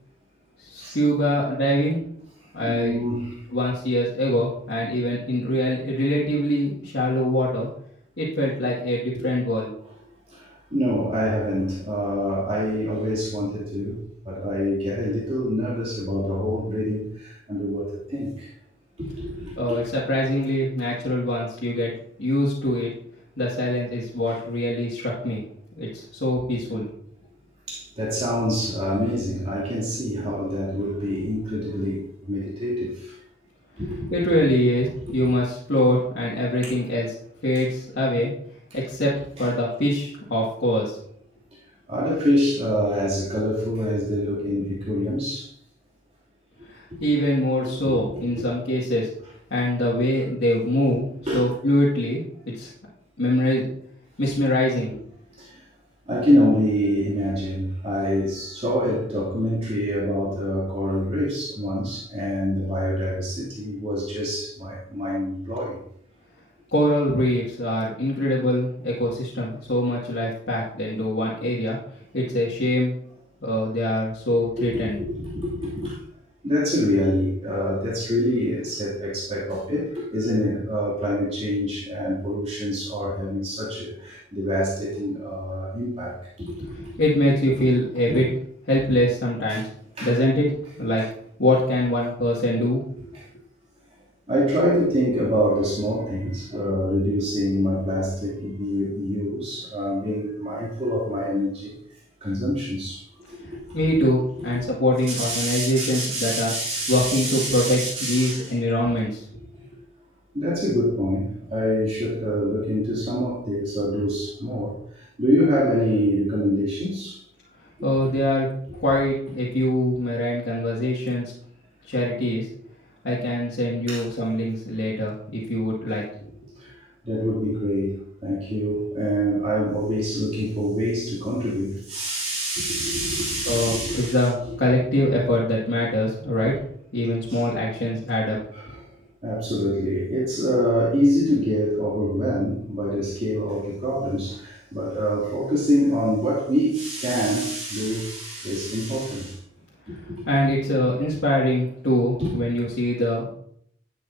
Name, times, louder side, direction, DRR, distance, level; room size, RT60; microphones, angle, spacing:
voice 1, 0.6-2.0 2.5-3.0 3.5-7.7 8.2-9.7 19.6-21.9 22.2-22.9 23.4-25.4 25.7-26.9 34.1-37.1 37.4-38.3 38.7-41.0 46.7-49.1 49.5-51.1 51.3-52.7 53.2-53.7 54.2-55.0 66.7-71.8 72.1-73.0 73.4-75.0 87.0-88.3 88.7-89.7 90.0-90.5 90.8-91.0 91.4-93.1 103.7-106.5 106.9-109.2 117.8-118.5 118.8-121.3 121.9-122.5 123.0-126.0 133.5-136.6 136.9-138.4 138.7-138.8 150.3-153.3, left 1 dB, 75° left, -7 dB, 2.3 m, -23 dB
voice 2, 2.6-3.4 10.3-14.0 14.2-18.5 19.0-19.9 24.3-24.4 27.7-33.2 33.8-34.3 35.0-35.1 41.9-45.5 46.9-47.1 47.8-48.0 48.3-48.4 51.3-51.5 55.4-55.6 56.1-65.8 74.6-76.0 76.4-86.9 88.1-88.2 89.5-89.6 90.0-90.2 91.0-91.1 93.1-93.2 94.3-101.7 102.2-103.8 104.3-104.6 105.2-108.5 110.3-117.2 123.9-124.0 126.6-134.5 137.3-137.4 138.5-138.7 139.2-149.4 149.9-150.2 152.2-152.3, equal, 35° right, -7 dB, 3.0 m, -25 dB
11.5 x 9.0 x 2.8 m, 0.64 s
head